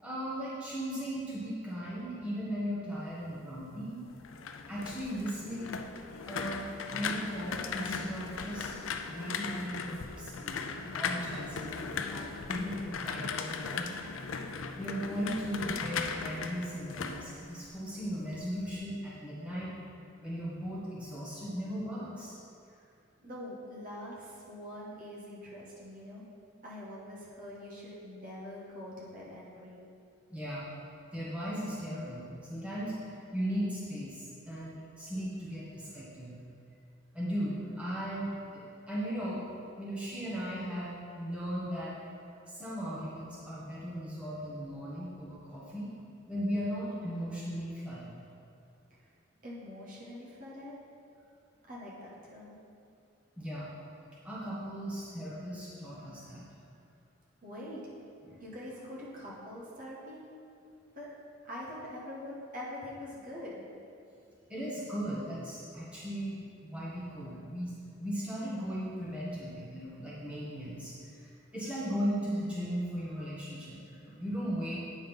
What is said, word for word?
Uh, like choosing to be kind even when you're tired and grumpy, actually listening uh, when you talk instead of just waiting on you to speak or chance it out. Uh, you're going to repair every sentence because forcing a resolution at midnight when you're both exhausted never works. The last one is interesting, you know. I have always heard you should never go to bed angry. Yeah, the advice is terrible. Sometimes you need space and sleep to get perspective. And dude, I and you know, you know, she and I have learned that some arguments are better resolved in the morning over coffee when we are not emotionally flooded. Emotionally flooded? I like that term. Yeah, our couples therapist taught us that. Wait, you guys go to couples therapy? But I thought everyone, everything was good. It is good. That's actually why we go. We we started going preventively, you know, like maintenance. It's like going to the gym for your relationship. You know, you don't wait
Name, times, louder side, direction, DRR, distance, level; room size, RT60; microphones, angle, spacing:
voice 1, 0.0-4.0 4.7-5.8 6.2-8.7 9.0-14.1 14.4-19.7 20.2-22.4 30.3-30.6 31.1-36.4 37.1-39.4 39.8-41.9 42.5-45.9 46.3-48.1 53.4-53.7 54.2-56.4 58.2-58.4 64.5-70.9 71.5-74.8, equal, 5° right, -9 dB, 1.3 m, -37 dB
sound 1, 4.1-18.1 18.4-18.8, left 5 dB, 85° left, 0.4 m, -38 dB
voice 2, 23.2-26.2 26.6-29.8 49.4-50.8 51.7-52.6 57.4-57.9 58.4-60.3 60.9-61.1 61.4-63.6, left 1 dB, 45° right, -6 dB, 1.4 m, -44 dB
8.9 x 3.9 x 5.3 m, 2.5 s
head